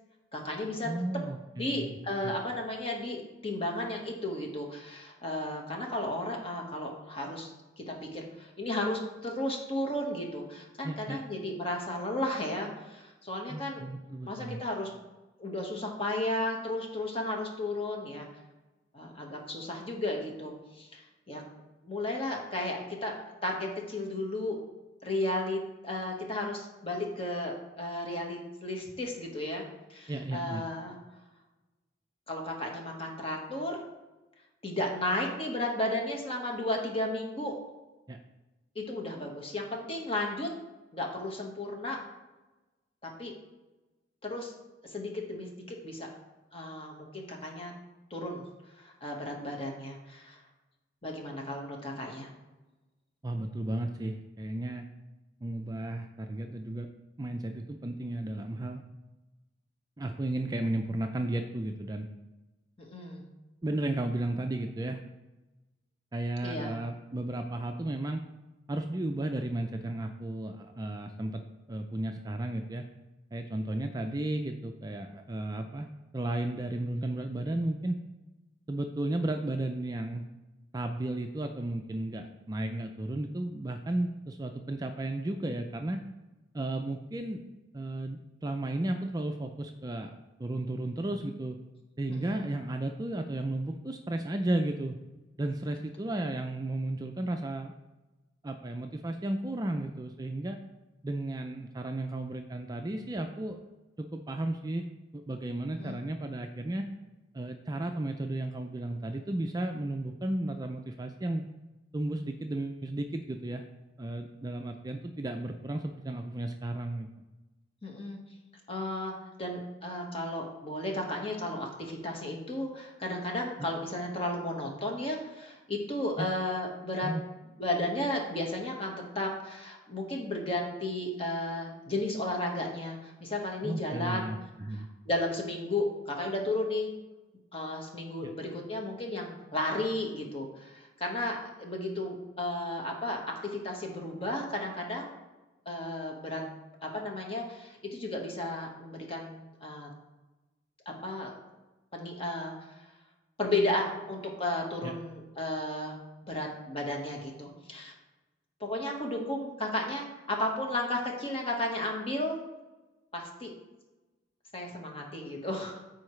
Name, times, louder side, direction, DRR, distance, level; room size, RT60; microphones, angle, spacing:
voice 1, 0.3-0.9 1.6-13.8 14.2-14.9 15.4-18.3 18.9-21.4 21.8-23.2 23.4-24.6 25.0-29.6 29.9-31.0 32.3-33.8 34.6-37.5 38.7-40.5 40.9-42.0 43.0-43.3 44.2-44.5 44.8-46.1 46.5-47.7 48.1-48.4 48.8-50.4 51.0-52.3 62.8-63.2 66.4-66.7 92.1-92.4 105.8-106.0 117.8-118.2 118.7-127.1 127.6-134.3 134.7-136.9 137.5-145.1 145.6-146.4 146.8-149.9 150.8-151.3 151.9-152.8 153.4-156.0 156.2-157.9 158.6-162.4 163.1-163.5 164.5-165.8, left 1 dB, 30° left, 1 dB, 1.4 m, -34 dB
voice 2, 0.8-2.0 2.2-2.4 10.8-11.2 13.5-14.6 30.1-30.6 38.1-38.2 53.2-54.9 55.4-56.9 57.2-58.8 60.0-62.1 63.6-65.0 66.1-68.2 68.7-71.4 71.7-72.9 73.3-75.9 76.1-78.0 78.7-80.2 80.7-86.0 86.5-87.4 87.7-90.1 90.4-91.6 92.0-95.0 95.4-97.7 98.4-100.6 101.0-103.6 104.0-104.8 105.1-106.9 107.3-111.4 111.9-113.7 114.0-117.1 123.6-123.7 126.2-126.3 127.0-127.2 133.6-134.9 138.2-138.3 154.8-155.0, right 1 dB, 20° right, 5 dB, 0.4 m, -34 dB
13.5 x 4.5 x 3.2 m, 1.1 s
head